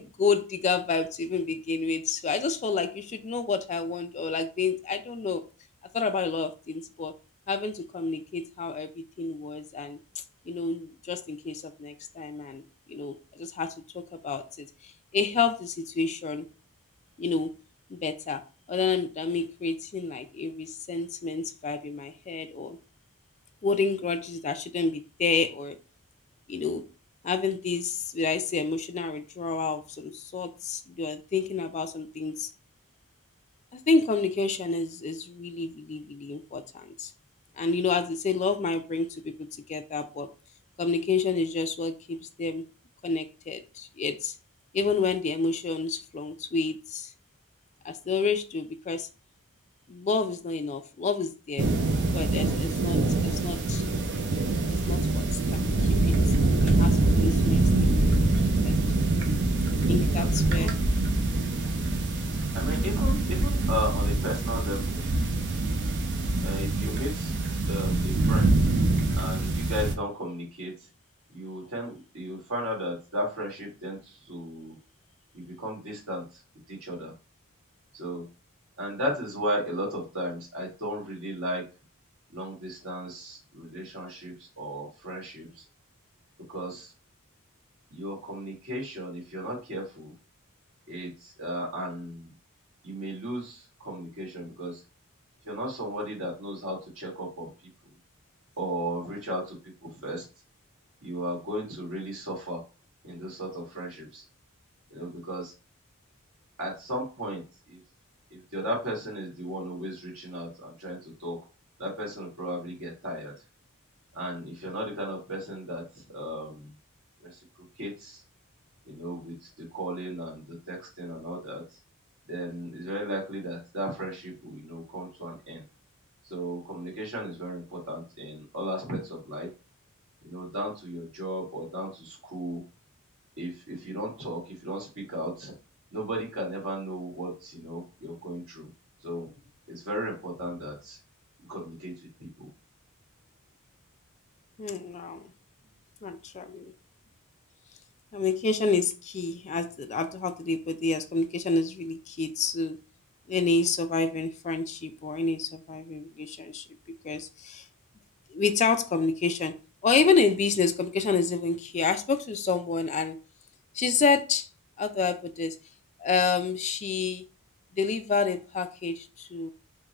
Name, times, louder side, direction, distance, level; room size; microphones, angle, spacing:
voice 1, 0.0-5.4 5.9-7.1 7.5-10.0 10.5-12.6 12.9-16.5 17.2-17.5 17.9-18.4 18.7-22.8 23.6-25.8 26.5-26.8 27.2-32.5 33.7-37.1 37.6-40.3 40.8-42.6 43.0-44.3 44.7-47.1 47.8-49.1 49.9-51.7 52.1-53.8 54.9-55.2 55.5-55.7 56.0-56.1 56.6-58.3 58.6-58.8 59.9-60.7 66.8-67.2 144.6-145.3 146.0-146.7 148.1-152.8 153.3-156.6 157.0-157.6 158.3-159.5 159.8-163.2 163.7-164.5 164.8-165.6 166.0-167.2 167.7-169.5, left 4 dB, 35° left, 0.3 m, -29 dB
sound 1, 51.6-69.9, right 2 dB, 55° right, 0.5 m, -25 dB
voice 2, 59.8-60.3 60.6-60.7 62.5-65.0 66.4-67.3 67.7-68.5 69.2-70.9 71.3-74.8 75.3-76.4 76.7-77.1 77.9-78.2 78.8-81.6 82.3-85.6 86.5-86.9 87.9-90.1 90.9-92.3 92.8-94.8 95.4-97.5 98.6-100.2 101.0-102.6 103.0-104.2 104.9-105.5 106.6-107.8 108.3-111.4 111.8-113.3 114.1-116.7 117.2-117.4 117.8-118.2 118.8-121.8 122.3-125.6 126.2-129.5 130.2-132.6 133.4-135.5 135.9-138.7 139.0-139.3 139.7-141.0 141.5-141.9 142.2-142.5, equal, 80° right, 1.6 m, -35 dB
3.6 x 2.2 x 2.9 m
head